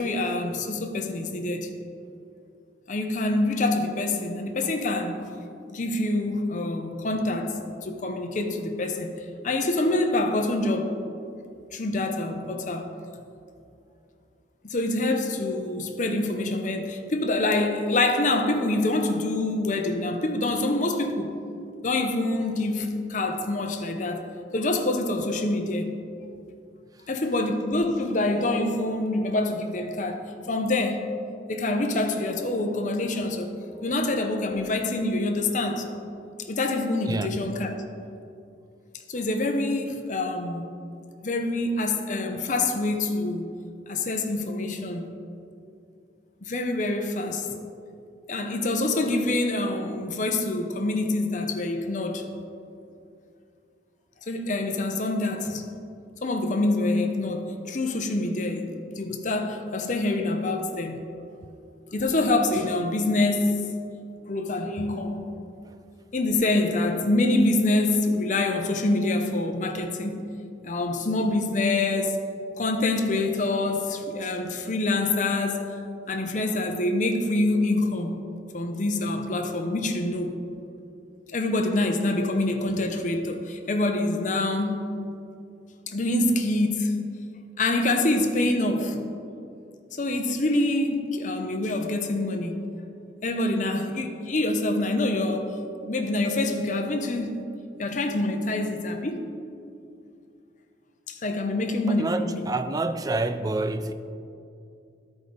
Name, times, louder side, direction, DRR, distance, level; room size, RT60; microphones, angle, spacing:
voice 1, 0.0-1.7 2.9-5.2 5.7-9.1 9.4-11.0 11.7-12.9 14.6-21.3 21.8-24.3 24.5-25.9 27.1-31.0 31.5-33.5 33.8-35.9 36.5-37.7 39.1-40.8 41.2-43.5 43.9-45.1 46.4-47.5 48.3-52.3 54.3-55.7 56.2-58.7 59.0-61.0 61.9-63.6 64.3-65.3 66.1-70.2 70.6-72.2 72.6-75.8 76.1-78.2 78.5-80.3 81.3-84.8 85.9-87.0 87.6-89.0 89.9-92.6 93.2-95.6 95.9-97.5 97.8-99.2 101.1-102.5, left 2 dB, 45° left, 5 dB, 0.7 m, -26 dB
voice 2, 37.0-37.4 65.6-65.8 101.9-103.9, right 2 dB, 20° right, 10 dB, 0.3 m, -28 dB
13.0 x 4.9 x 3.9 m, 2.5 s
head